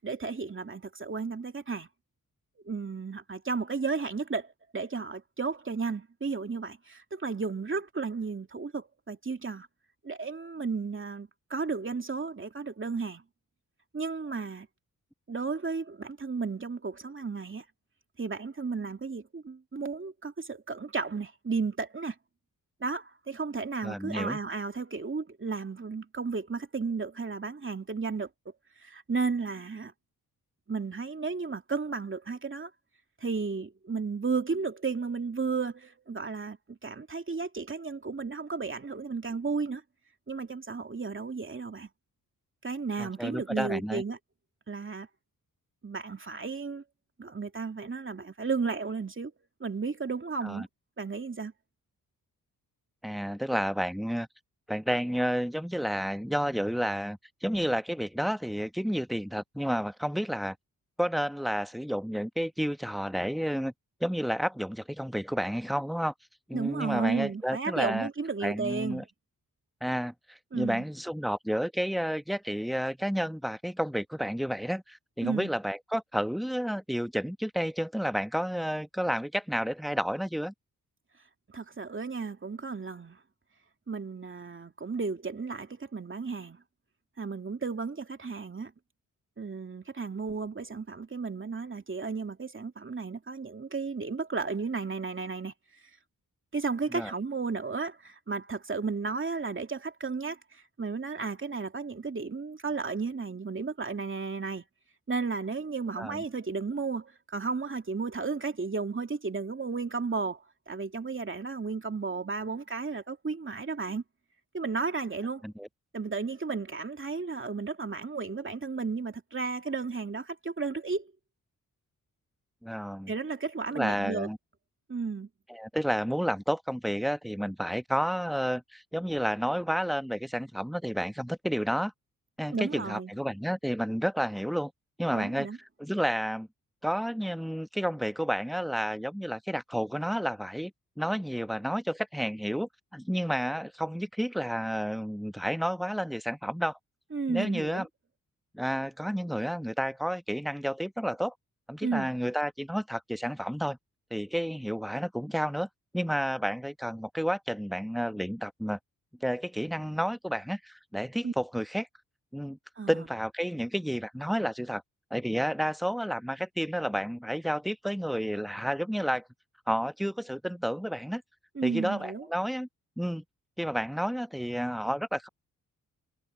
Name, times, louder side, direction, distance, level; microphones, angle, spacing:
voice 1, 0.0-1.9 2.6-9.7 10.0-13.2 13.9-14.7 15.3-17.6 18.2-22.1 22.8-28.3 28.8-29.9 30.7-32.7 33.2-39.8 40.3-41.9 42.6-44.2 44.7-45.1 45.8-46.8 47.2-49.3 49.6-50.7 51.0-51.5 66.5-69.0 70.5-70.9 75.2-75.5 81.5-83.2 83.9-86.6 87.2-88.7 89.4-95.5 96.5-100.4 100.8-104.6 105.1-110.4 110.7-114.0 114.5-115.4 115.9-121.1 123.1-124.3 124.9-125.3 132.5-133.1 135.1-135.6 147.1-147.8 151.8-152.1 161.2-161.3 162.8-163.1 171.5-172.2, right 4 dB, 35° right, 2.7 m, -33 dB
voice 2, 23.8-24.4 43.0-44.0 50.4-50.7 53.0-54.3 54.7-60.6 61.0-63.7 64.0-66.1 66.5-68.1 68.4-69.0 69.8-80.5 96.9-97.1 106.0-106.2 115.4-115.7 122.6-123.1 123.7-124.4 125.5-131.9 132.4-134.7 135.0-135.5 135.8-136.5 136.8-140.7 141.0-146.8 147.3-147.9 148.5-151.3 151.7-153.8 154.1-155.7 155.9-158.8 159.2-161.9 162.3-162.6 162.9-164.8 165.1-169.3 169.7-171.2 171.6-172.7 173.0-173.2 173.6-175.3, equal, ahead, 1.2 m, -31 dB
cardioid pair, 65°, 36 cm